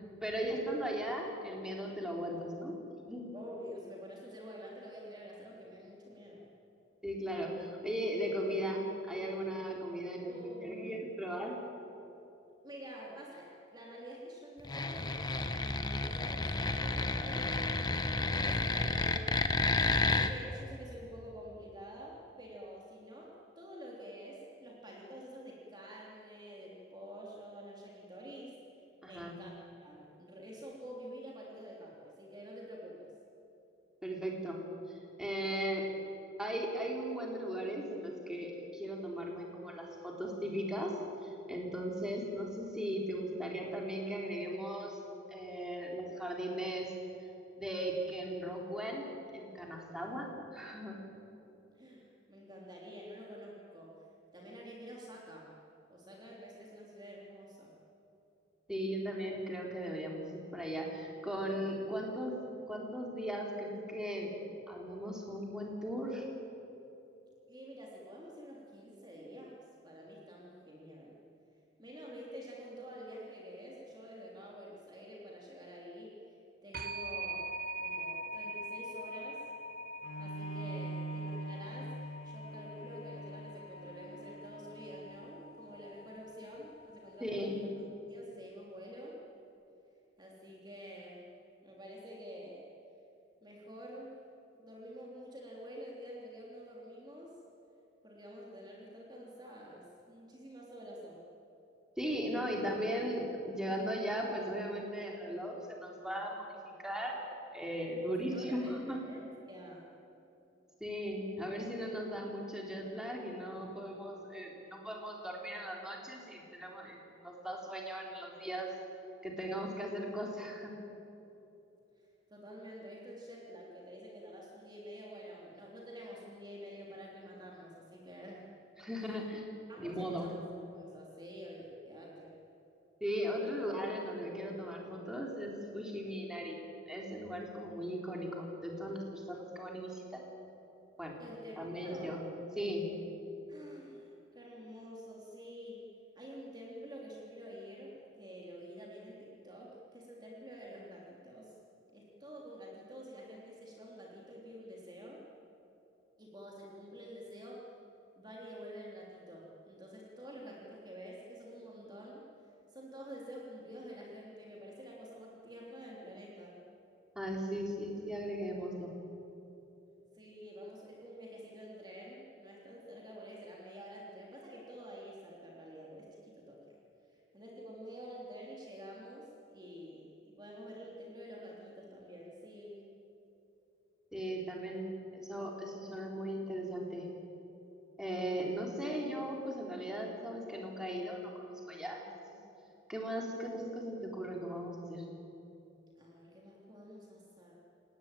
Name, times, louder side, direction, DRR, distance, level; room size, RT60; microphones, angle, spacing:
voice 1, 0.2-2.7 3.0-3.3 7.0-11.6 29.0-29.4 34.0-34.6 34.9-35.9 36.4-40.9 41.2-45.0 45.3-46.9 47.6-51.0 58.7-62.4 62.7-64.3 64.7-66.3 87.2-87.6 102.0-107.2 107.5-109.0 110.8-118.7 119.2-120.7 128.8-129.4 129.8-130.3 133.0-136.6 136.9-140.2 141.0-141.2 141.6-142.2 142.6-142.9 167.2-168.9 184.1-184.9 185.1-187.1 188.0-192.4 192.9-195.0, equal, 5° right, -1 dB, 3.7 m, -38 dB
voice 2, 3.3-6.4 10.3-10.9 12.6-19.4 20.0-28.5 29.0-29.5 29.8-33.1 51.8-55.5 55.9-57.7 67.5-69.6 69.8-71.2 71.8-77.5 77.8-79.4 80.2-87.5 88.1-89.2 90.2-91.3 91.6-92.6 93.4-94.1 94.5-97.4 98.0-101.2 108.3-109.2 109.5-109.8 122.3-128.4 129.0-129.2 129.7-130.4 130.7-132.3 141.2-142.1 143.5-145.8 146.1-151.5 151.9-155.2 156.2-157.7 158.2-166.6 170.1-176.7 177.1-182.9 196.0-197.5, equal, 20° right, -3 dB, 3.1 m, -49 dB
sound 1, 14.6-20.3, left 3 dB, 20° left, 1.1 m, -31 dB
sound 2, 76.7-87.4, right 1 dB, 45° right, 1.4 m, -44 dB
Bowed string instrument, 80.0-85.7, right 2 dB, 85° left, 1.9 m, -44 dB
30.0 x 18.0 x 9.1 m, 2.9 s
head